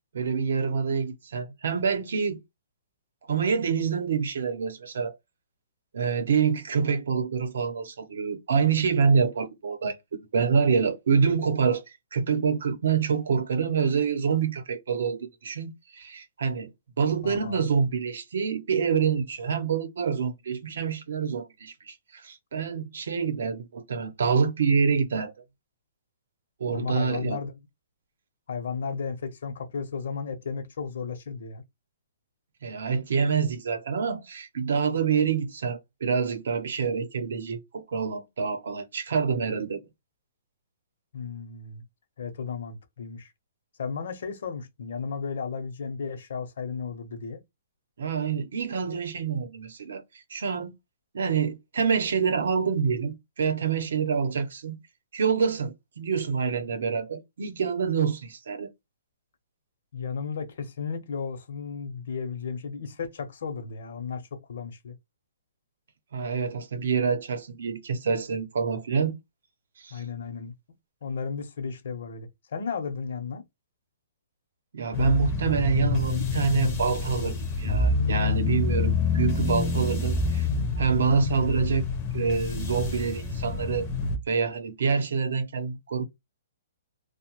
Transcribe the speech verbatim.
Böyle bir yarımadaya gitsen. Hem belki ama ya denizden de bir şeyler gelse. Mesela e, diyelim ki köpek balıkları falan da saldırıyor. Aynı şeyi ben de yapardım bu arada. Ben var ya ödüm kopar. Köpek balıklarından çok korkarım ve özellikle zombi köpek balığı olduğunu düşün. Hani balıkların da Aa, zombileştiği bir evreni düşün. Hem balıklar zombileşmiş hem şeyler zombileşmiş. Ben şeye giderdim muhtemelen. Dağlık bir yere giderdim. ama Orada ya, hayvanlar da, hayvanlar da enfeksiyon kapıyorsa o zaman et yemek çok zorlaşırdı ya. ya et yemezdik zaten ama bir dağda bir yere gitsem birazcık daha bir şeyler ekebileceğim toprağı olan bir dağa falan çıkardım herhalde. Hmm, evet, o da mantıklıymış. Sen bana şey sormuştun. Yanıma böyle alabileceğim bir eşya olsaydı ne olurdu diye. Ha, aynen. İlk alacağın şey ne oldu mesela? Şu an yani temel şeyleri aldın diyelim veya temel şeyleri alacaksın. Yoldasın. Gidiyorsun ailenle beraber. İlk yanında ne olsun isterdin? Yanımda kesinlikle olsun diyebileceğim şey bir İsveç çakısı olurdu ya. Onlar çok kullanışlı. Ha, evet aslında bir yere açarsın, bir yeri kesersin falan filan. Aynen, aynen. Onların bir sürü işlevi var öyle. Sen ne alırdın yanına? Ya ben muhtemelen yanıma bir tane balta alırdım ya. Yani bilmiyorum. Büyük bir balta alırdım. Hem bana saldıracak e, zombileri, insanları veya hani diğer şeylerden kendimi korup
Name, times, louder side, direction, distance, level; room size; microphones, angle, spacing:
voice 1, 0.1-2.4 3.3-5.2 5.9-11.8 12.1-16.7 17.0-25.3 26.6-27.4 32.6-39.8 48.0-50.7 51.1-54.8 55.1-58.7 66.1-69.2 69.8-70.0 74.7-80.5 80.8-81.8 82.1-83.9 84.3-86.0, right 6 dB, 60° right, 0.7 m, -26 dB
voice 2, 17.2-17.6 26.7-27.5 28.5-31.6 41.1-41.8 42.2-43.3 43.8-47.4 59.9-64.9 69.9-70.5 71.0-73.4, left 5 dB, 50° left, 0.8 m, -34 dB
sound 1, 74.9-84.2, left 3 dB, 15° left, 0.6 m, -27 dB
2.8 x 2.1 x 3.0 m
hypercardioid pair, 180°, 0 cm